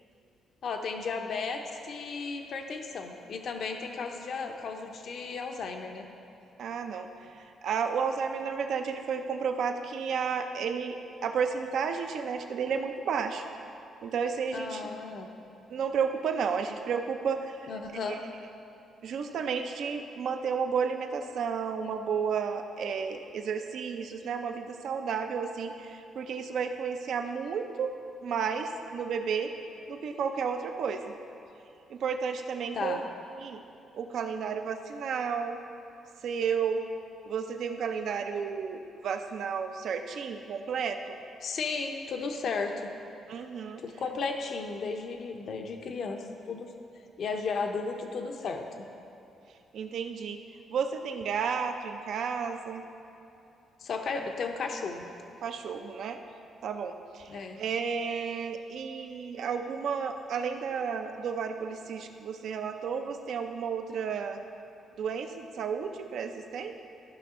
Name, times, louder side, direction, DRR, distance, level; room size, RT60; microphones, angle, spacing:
voice 1, 0.6-6.1 14.5-15.3 17.7-18.2 32.7-33.0 41.4-42.9 43.8-46.7 47.2-48.9 53.8-55.1 57.3-57.6, left 4 dB, 60° left, 4 dB, 0.8 m, -34 dB
voice 2, 6.6-7.1 7.3-10.9 11.2-13.4 14.0-14.9 15.7-17.7 18.1-18.2 19.0-27.9 28.2-29.5 29.9-31.1 31.9-33.0 33.4-33.6 33.9-35.6 36.2-36.8 37.2-41.2 43.3-43.8 49.7-50.4 50.7-52.8 55.4-56.2 56.6-64.4 65.0-66.8, right 6 dB, 70° right, 6 dB, 0.7 m, -32 dB
14.5 x 5.6 x 3.8 m, 2.8 s
cardioid pair, 90°, 0 cm